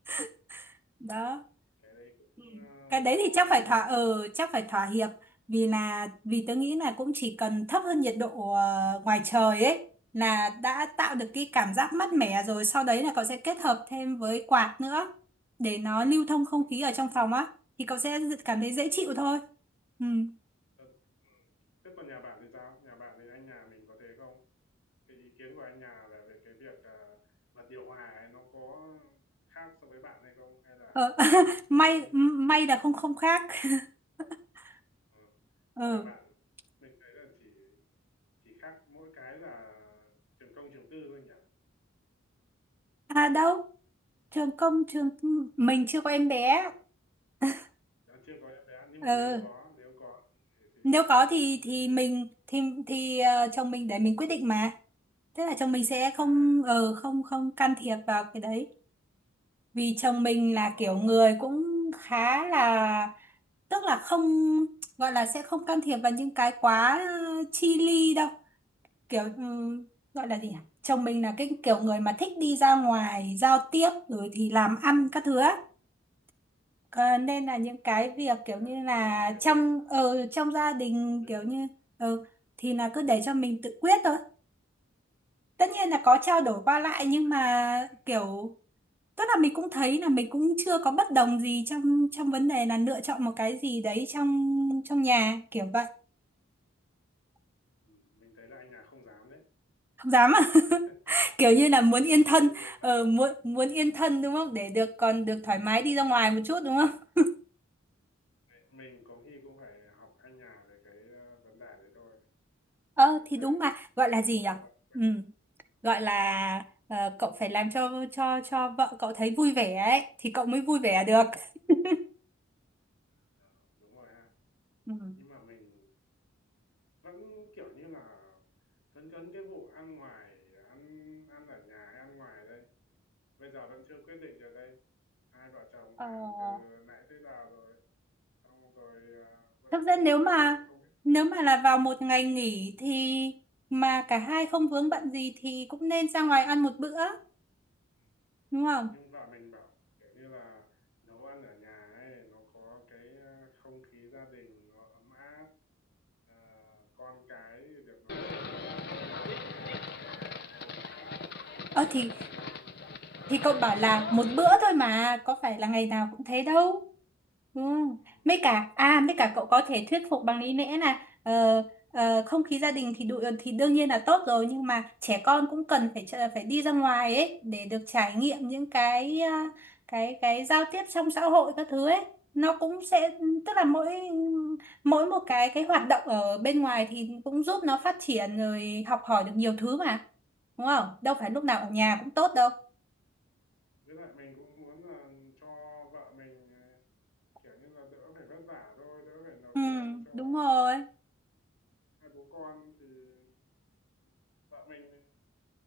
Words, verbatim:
Đó. Cái đấy cũng Ừ. Cái đấy thì chắc phải thỏa ờ chắc phải thỏa hiệp, vì là vì tớ nghĩ là cũng chỉ cần thấp hơn nhiệt độ ờ, ngoài trời ấy là đã tạo được cái cảm giác mát mẻ rồi, sau đấy là cậu sẽ kết hợp thêm với quạt nữa để nó lưu thông không khí ở trong phòng á, thì cậu sẽ cảm thấy dễ chịu thôi. Ừ. ờ, ừ. Thế còn nhà bạn thì sao? Nhà bạn thì anh nhà mình có thế không? Cái ý kiến của anh nhà là về cái việc à, bật điều hòa ấy, nó có khác so với bạn hay không? Hay là Ờ, may may là không không khác. ờ, nhà Ừ. bạn mình thấy là chỉ chỉ khác mỗi cái là trường công trường tư thôi nhỉ? À đâu, trường công trường mình chưa có em bé. Nó chưa có em bé, nhưng mà nếu Ừ. có nếu có thì, thì Nếu có thì thì thì mình thì thì ờ, chồng mình để mình quyết định mà. Thế là chồng mình sẽ à không ờ không không can thiệp vào cái đấy. Vì chồng mình là kiểu người cũng khá là, tức là không, gọi là sẽ không can thiệp vào những cái quá ờ, chi ly đâu. Kiểu ừm, gọi là gì nhỉ? Chồng mình là cái kiểu người mà thích đi ra ngoài giao tiếp rồi thì làm ăn các thứ á. Ờ, nên là những cái việc kiểu à, như là là thế thì trong ở trong gia đình kiểu như ờ thì là cứ để cho mình tự quyết thôi. Tất nhiên là có trao đổi qua lại nhưng mà kiểu, tức là mình cũng thấy là mình cũng chưa có bất đồng gì trong trong vấn đề là lựa chọn một cái gì đấy trong trong nhà kiểu vậy. ừ, mình thấy là anh nhà không dám đấy. Không dám à? Kiểu như là muốn yên thân, Mình ờ, muốn muốn yên thân đúng không, để được còn được thoải mái đi ra ngoài một chút đúng không? mình có khi cũng phải học anh nhà về cái ờ, vấn đề đấy thôi. Ờ thì đúng mà, gọi là gì nhỉ? Vâng. Ừ. Gọi là ờ, cậu phải làm cho cho cho vợ cậu thấy vui vẻ ấy thì cậu mới vui vẻ được. Ờ, đúng rồi ha. Ừ. Nhưng mà mình vẫn kiểu như là cấn cấn cái vụ ăn ngoài, ăn ăn ở nhà hay ăn ngoài đây, bây giờ vẫn chưa quyết định được đây. Hai vợ chồng Ờ, bàn từ nãy tới giờ rồi, xong rồi ờ, thực vẫn ra nếu mà không biết. nếu mà là vào một ngày nghỉ thì mà cả hai không vướng bận gì thì cũng nên ra ngoài ăn một bữa, đúng không? Nhưng vợ mình bảo kiểu như là nấu ăn ở nhà ấy nó có cái ờ, không khí gia đình nó ấm áp, ờ, con cái được nói chuyện với bố mẹ rồi Ờ thì rồi xong thì cậu bảo là một bữa thôi mà có phải là ngày nào cũng thế đâu. Ừ. Mấy cả à mấy cả cậu có thể thuyết phục bằng lý lẽ là ờ, ờ, không khí gia đình thì đủ, thì đương nhiên là tốt rồi, nhưng mà trẻ con cũng cần phải ch- phải đi ra ngoài ấy để được trải nghiệm những cái à, cái cái giao tiếp trong xã hội các thứ ấy, nó cũng sẽ, tức là mỗi mỗi một cái cái hoạt động ở bên ngoài thì cũng giúp nó phát triển rồi học hỏi được nhiều thứ mà, đúng không, đâu phải lúc nào ở nhà cũng tốt đâu. với lại mình cũng muốn là cho vợ mình ờ, kiểu như là đỡ phải vất vả thôi, đỡ phải Ừ, nấu ăn cho đúng rồi. hai bố con thì vợ mình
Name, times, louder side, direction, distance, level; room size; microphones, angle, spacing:
voice 1, 0.1-0.6 1.0-1.4 2.5-2.6 2.9-5.1 5.5-9.8 10.1-15.1 15.6-17.5 17.8-19.5 20.0-20.4 30.9-33.9 34.2-34.3 35.8-36.1 43.1-43.6 44.3-46.7 47.4-47.7 49.0-49.4 50.8-54.7 55.4-58.7 59.7-63.1 63.7-68.3 69.1-69.9 70.1-75.6 76.9-81.7 82.0-82.3 82.6-84.2 85.6-88.5 89.2-95.9 100.0-100.8 101.1-102.5 102.8-107.3 113.0-114.6 114.9-115.3 115.8-122.0 124.9-125.2 136.0-136.6 139.7-140.6 141.0-143.4 143.7-147.2 148.5-148.9 161.7-162.1 163.3-166.9 167.5-168.0 168.2-171.7 171.9-182.1 182.3-190.0 190.6-192.6 199.5-200.9, right 1 dB, 10° right, 1.0 m, -26 dB
voice 2, 1.8-3.9 11.2-11.3 16.5-16.7 18.8-18.9 20.8-21.0 21.2-21.4 21.8-24.4 25.1-27.2 27.5-29.2 29.5-31.1 31.7-32.1 35.1-35.3 35.8-36.4 36.8-37.8 38.4-40.1 40.4-41.4 48.1-50.2 50.5-51.9 56.1-56.6 60.6-61.1 62.0-62.3 71.3-71.7 78.5-79.8 81.2-81.5 86.7-88.0 97.8-99.4 101.9-102.7 102.9-103.3 103.9-104.1 108.5-112.2 113.4-113.6 114.0-115.0 123.4-124.3 125.1-125.9 127.0-128.4 128.9-132.7 133.4-134.8 135.3-137.8 138.4-140.9 141.8-142.0 148.9-149.7 150.0-150.7 151.0-155.5 156.3-161.2 161.7-162.8 168.0-168.3 169.2-169.3 191.6-191.8 193.8-196.8 197.4-200.6 202.0-203.4 204.0-204.1 204.5-205.1, left 2 dB, 85° left, 4.1 m, -51 dB
Livestock farm animals working animals, 158.1-164.5, left 4 dB, 50° left, 1.5 m, -39 dB
12.5 x 8.0 x 5.9 m
head